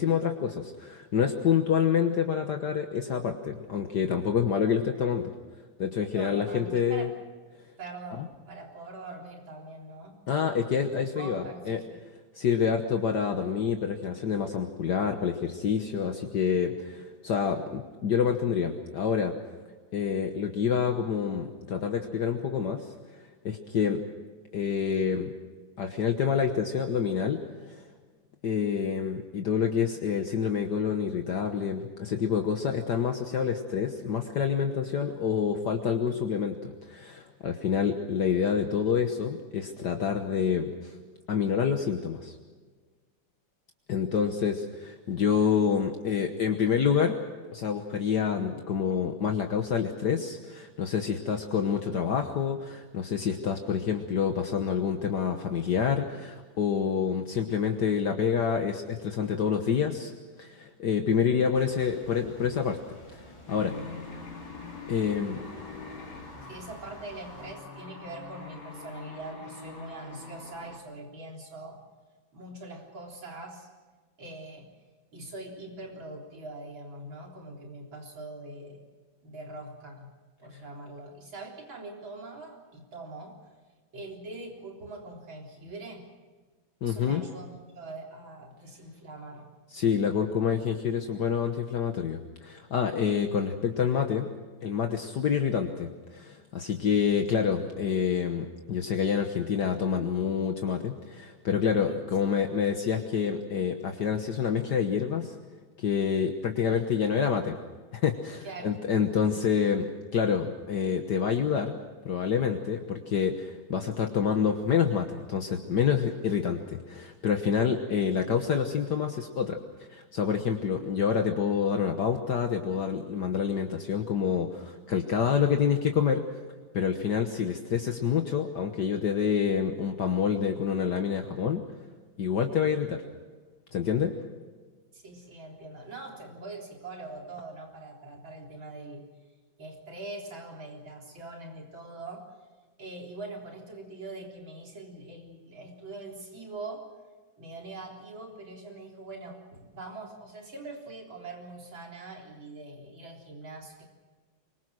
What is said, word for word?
otras cosas. No es puntualmente para atacar esa parte, aunque tampoco es malo que lo estés tomando. De hecho, en general la gente... Perdón, para poder dormir también, ¿no? Ah, es que a eso iba. Eh, sirve harto para dormir, para regeneración de masa muscular, para el ejercicio, así que, o sea, yo lo mantendría. Ahora, eh, lo que iba a como tratar de explicar un poco más es que eh, al final el tema de la distensión abdominal eh, y todo lo que es el síndrome de colon irritable, ese tipo de cosas, están más asociados al estrés, más que a la alimentación o falta algún suplemento. Al final, la idea de todo eso es tratar de aminorar los síntomas. Entonces, yo, eh, en primer lugar, o sea, buscaría como más la causa del estrés. No sé si estás con mucho trabajo, no sé si estás, por ejemplo, pasando algún tema familiar o simplemente la pega es estresante todos los días. Eh, primero iría por, ese, por, e- por esa parte. Ahora, eh, Sí, esa parte del estrés tiene que ver con mi personalidad, que soy muy ansiosa y sobrepienso mucho las cosas eh, y soy hiperproductiva, digamos, ¿no? Como que me paso de, de rosca, por llamarlo. ¿Y sabes que también tomaba y tomo el té de cúrcuma con jengibre? Eso me ayuda ujú. mucho a, a desinflamar. Sí, la cúrcuma y el jengibre es un buen antiinflamatorio. Ah, eh, con respecto al mate, el mate es súper irritante. Así que, claro, eh, yo sé que allá en Argentina toman mucho mate, pero claro, como me, me decías que eh, al final sí es una mezcla de hierbas que prácticamente ya no era mate. Ent- Claro. Entonces, claro, eh, te va a ayudar probablemente porque vas a estar tomando menos mate, entonces menos irritante. Pero al final eh, la causa de los síntomas es otra. O sea, por ejemplo, yo ahora te puedo dar una pauta, te puedo dar, mandar alimentación como calcada de lo que tienes que comer, pero al final si el estrés es mucho, aunque yo te dé un pan molde con una lámina de jamón, igual te va a irritar. ¿Se entiende? Sí, sí, entiendo. No, estoy- voy al psicólogo, todo, ¿no? Para tratar el tema del estrés, hago meditaciones, de todo. Eh, y bueno, con esto que te digo de que me hice el, el estudio del SIBO, me dio negativo, pero ella me dijo, bueno, vamos, o sea, siempre fui de comer muy sana y de ir al gimnasio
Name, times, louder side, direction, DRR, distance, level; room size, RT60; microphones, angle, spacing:
voice 1, 0.0-5.4 5.8-7.1 10.3-11.8 12.4-19.4 19.9-22.9 23.5-24.0 24.5-25.3 25.8-27.9 28.4-41.0 41.3-42.4 43.9-47.2 47.5-60.1 60.4-63.2 63.5-63.7 64.9-65.4 86.8-87.2 89.7-94.3 94.6-105.3 105.8-107.6 107.9-111.8 112.1-119.6 119.9-126.3 126.7-131.7 132.2-133.0 133.7-134.2, left 7 dB, 60° left, 5 dB, 1.8 m, -27 dB
voice 2, 6.1-7.1 7.8-10.6 11.0-12.0 34.8-35.0 44.4-44.5 66.5-71.8 72.3-73.7 74.2-74.7 75.1-78.8 79.2-80.1 80.4-83.4 83.9-86.1 86.8-89.5 96.8-96.9 101.7-102.0 108.4-108.8 109.2-109.4 134.9-139.1 139.6-142.3 142.8-146.9 147.4-153.8, right 2 dB, 90° right, 1 dB, 4.5 m, -43 dB
sound 1, 61.5-67.5, equal, 15° left, 3.4 m, -50 dB
sound 2, 63.5-70.8, left 3 dB, 90° left, 3.6 m, -43 dB
24.5 x 23.0 x 6.2 m, 1.4 s
omnidirectional pair, 2.1 m